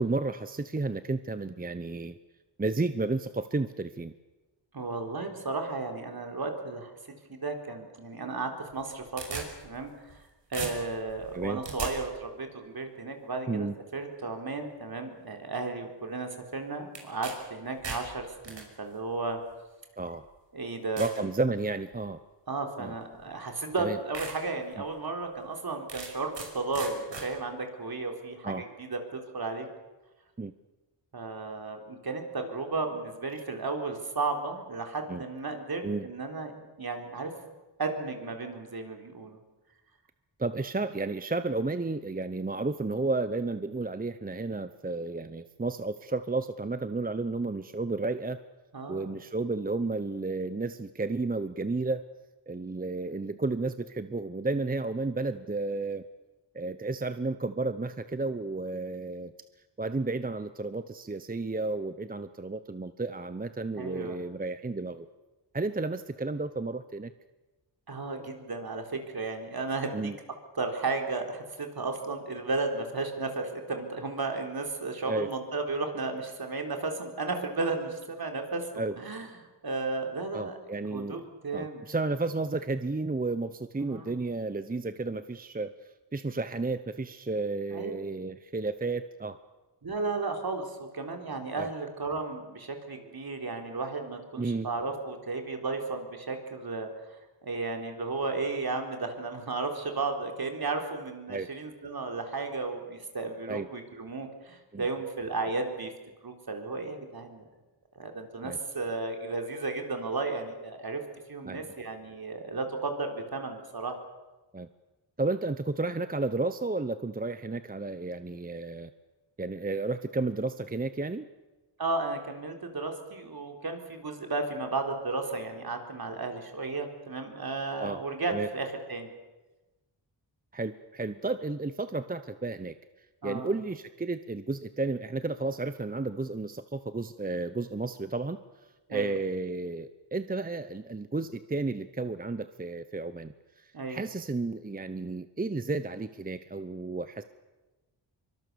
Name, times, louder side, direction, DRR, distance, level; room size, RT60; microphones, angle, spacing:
voice 1, 0.0-2.1 2.6-4.1 11.3-11.6 13.5-13.7 20.0-20.2 21.0-22.2 22.8-22.9 23.8-24.0 28.4-28.6 30.4-30.5 33.3-33.4 35.1-35.2 35.8-36.1 40.4-48.4 48.9-52.0 52.5-56.0 56.5-59.3 59.8-65.1 65.5-67.1 69.9-70.2 75.0-75.3 78.7-79.0 80.3-81.2 81.5-89.4 91.6-91.7 94.4-94.7 101.3-101.5 103.5-103.7 104.7-104.9 108.4-108.6 111.5-111.7 114.5-114.7 115.2-118.9 119.4-121.3 127.8-128.0 128.3-128.5 130.5-138.4 138.9-147.2, right 3 dB, 20° right, 11 dB, 0.9 m, -32 dB
voice 2, 4.7-6.9 7.3-10.2 10.5-19.4 20.5-21.3 22.5-29.7 31.1-36.5 36.8-37.3 37.8-39.4 48.7-49.1 63.8-64.2 67.9-70.1 70.6-79.3 79.6-80.6 80.9-81.8 83.8-84.1 87.7-87.9 89.8-96.9 97.4-105.9 106.2-107.5 108.0-111.0 111.3-114.0 121.8-129.1 133.2-133.5 138.9-139.1 143.7-144.0, right 3 dB, 55° right, 4 dB, 4.0 m, -34 dB
sound 1, 8.7-10.2 10.5-11.9 16.9-17.3 17.7-18.6 19.5-19.6 20.2-20.3 21.0-21.2 21.7-22.1 23.2-23.3 23.7-23.8 24.1-24.4 24.8-24.9 25.9-26.5 26.7-27.3, right 4 dB, 70° right, 5.7 m, -38 dB
24.5 x 24.5 x 7.0 m, 1.1 s
wide cardioid pair, 95°, 45 cm